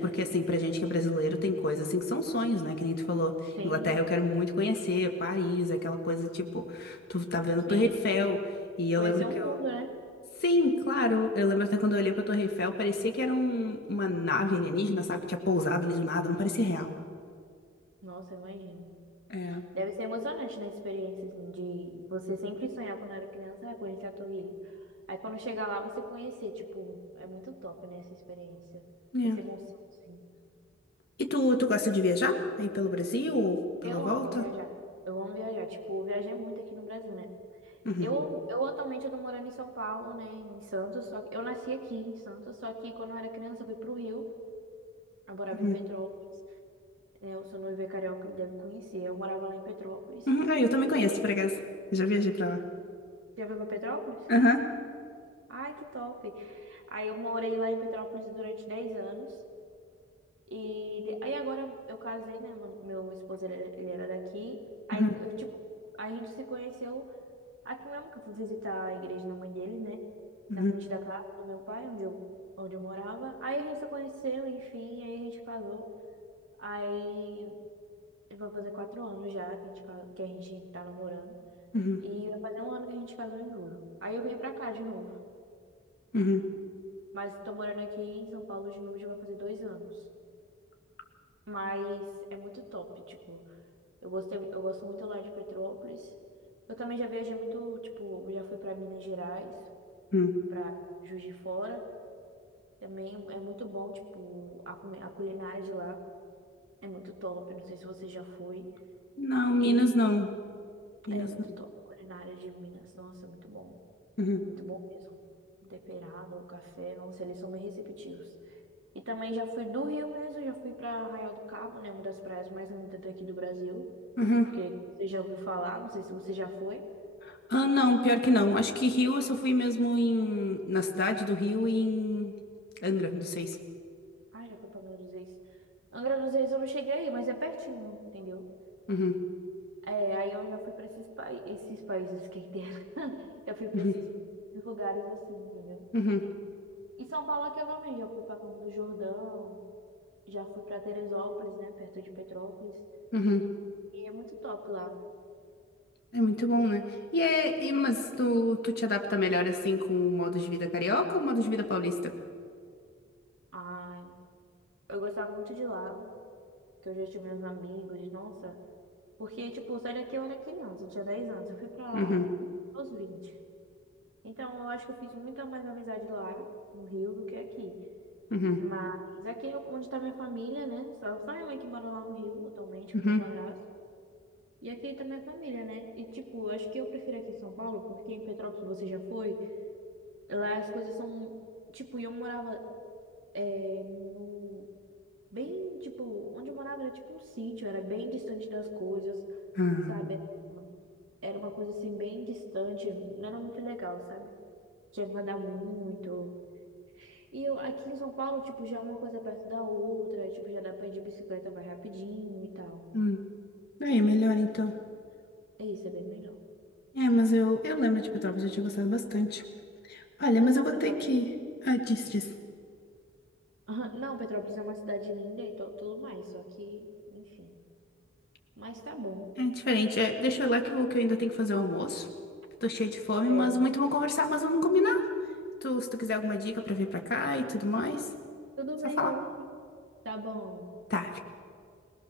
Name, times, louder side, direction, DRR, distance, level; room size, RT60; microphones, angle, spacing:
voice 1, 0.0-9.6 10.4-16.9 19.3-19.6 29.1-29.4 31.2-34.4 37.8-38.1 45.5-45.8 50.3-51.5 51.9-52.6 54.3-54.6 64.9-65.1 70.5-70.9 81.7-82.0 86.1-86.4 100.1-100.4 109.2-110.3 111.1-111.3 114.2-114.4 124.2-124.6 127.2-132.3 132.8-133.6 138.9-139.1 143.7-143.9 145.9-146.2 153.1-153.5 156.1-156.8 157.1-162.1 171.9-172.3 178.3-178.6 182.9-183.2 199.6-200.0 212.9-213.2 213.8-214.7 216.9-219.4 219.9-221.3 221.6-222.3 229.4-232.1 232.6-235.0 235.6-238.0 239.0-239.1 240.9-241.2, left 2 dB, 55° left, 4 dB, 1.8 m, -27 dB
voice 2, 3.5-4.0 7.7-8.1 9.0-9.9 18.0-18.9 19.4-24.6 25.1-28.9 29.2-29.6 30.1-30.2 33.8-34.7 35.0-37.3 38.0-44.3 45.3-46.1 47.2-50.3 50.8-51.4 53.4-54.2 55.5-59.3 60.5-64.6 64.9-65.5 66.0-67.1 67.6-70.0 70.5-72.2 72.6-75.9 76.6-77.7 78.3-81.4 82.0-85.2 87.1-89.9 91.5-93.4 94.0-96.1 96.7-99.5 100.5-101.9 102.8-106.0 106.8-108.7 109.6-109.9 111.1-113.7 114.5-114.8 115.1-115.2 115.6-118.3 118.9-123.9 124.5-124.7 125.0-126.9 134.3-135.3 135.9-138.4 139.8-144.1 144.5-145.9 147.0-149.6 150.3-152.8 153.9-155.0 163.5-164.2 164.9-166.1 166.8-168.6 169.2-172.2 172.7-173.3 174.2-176.5 176.7-177.8 178.6-183.5 184.6-189.5 190.3-191.3 191.7-192.7 193.3-194.7 195.3-199.2 199.9-200.2 200.5-200.8 201.2-204.3 204.9-206.4 207.0-212.9 215.6-216.4 220.4-221.0 223.7-227.6 228.6-229.3 233.3-233.5 238.6-239.6 240.0-240.8, right 1 dB, 80° right, 3 dB, 2.3 m, -37 dB
21.5 x 19.5 x 6.9 m, 2.2 s
head